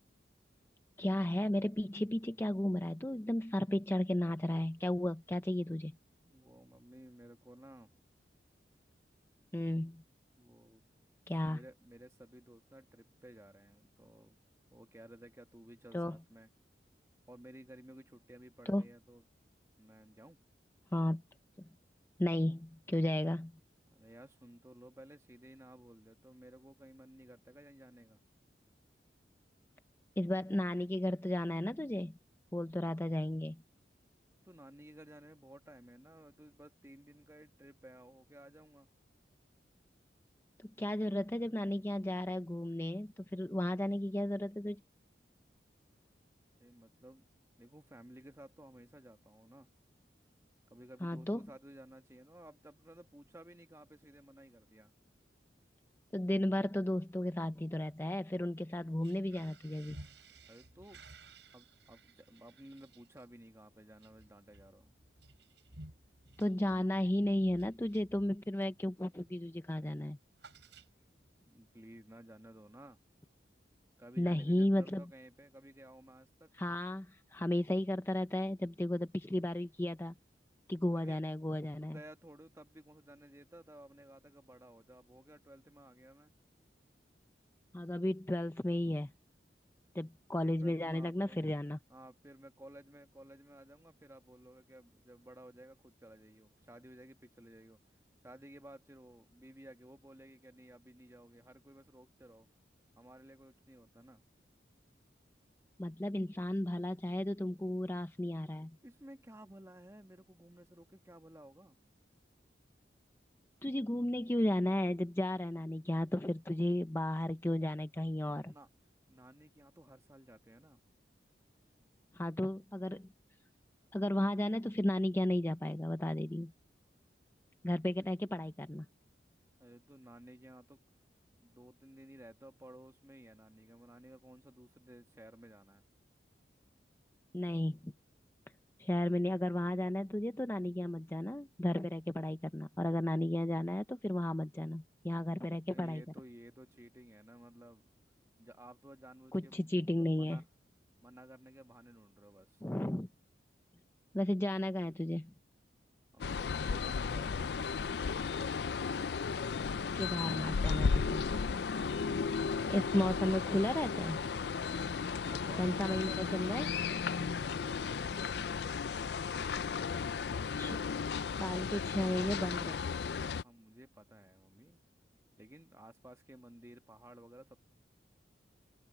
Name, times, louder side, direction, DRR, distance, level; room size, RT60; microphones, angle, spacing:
voice 1, 1.0-5.9 9.5-10.0 11.3-11.6 15.9-16.2 18.7-18.9 20.9-21.2 21.6-21.7 22.2-23.5 30.2-32.2 32.5-33.6 40.6-44.8 51.0-51.4 56.1-60.0 66.4-70.2 74.2-75.0 76.5-80.1 80.7-82.0 87.7-89.1 89.9-91.8 105.8-108.8 113.6-118.5 122.1-123.1 123.9-126.5 127.6-128.9 137.3-137.9 138.8-146.0 149.3-150.4 152.6-153.1 154.1-155.3 159.9-161.3 162.7-164.2 165.6-166.7 170.6-170.8 171.4-172.8, left 1 dB, 15° left, 0.5 m, -34 dB
voice 2, 6.2-7.9 10.4-10.8 11.4-14.4 14.7-16.5 17.3-19.2 19.8-20.4 23.9-28.2 34.4-38.9 46.6-47.2 47.6-49.7 50.7-54.9 60.5-61.0 61.5-65.0 71.4-73.0 74.0-76.5 80.9-81.2 81.9-86.3 90.6-91.5 91.9-97.8 98.2-102.5 103.0-104.2 108.8-111.8 118.3-118.7 119.1-120.8 129.6-130.8 131.4-135.8 145.7-147.9 148.4-149.7 150.1-150.4 151.0-152.6 156.1-158.1 161.7-162.2 163.0-163.4 164.6-164.9 165.3-168.3 173.4-174.8 175.4-177.6, right 1 dB, 15° right, 1.3 m, -55 dB
sound 1, 59.0-68.8 69.2-69.5 69.7-71.3, right 2 dB, 75° right, 6.2 m, -57 dB
sound 2, 156.2-173.4, left 5 dB, 65° left, 0.4 m, -35 dB
open air
head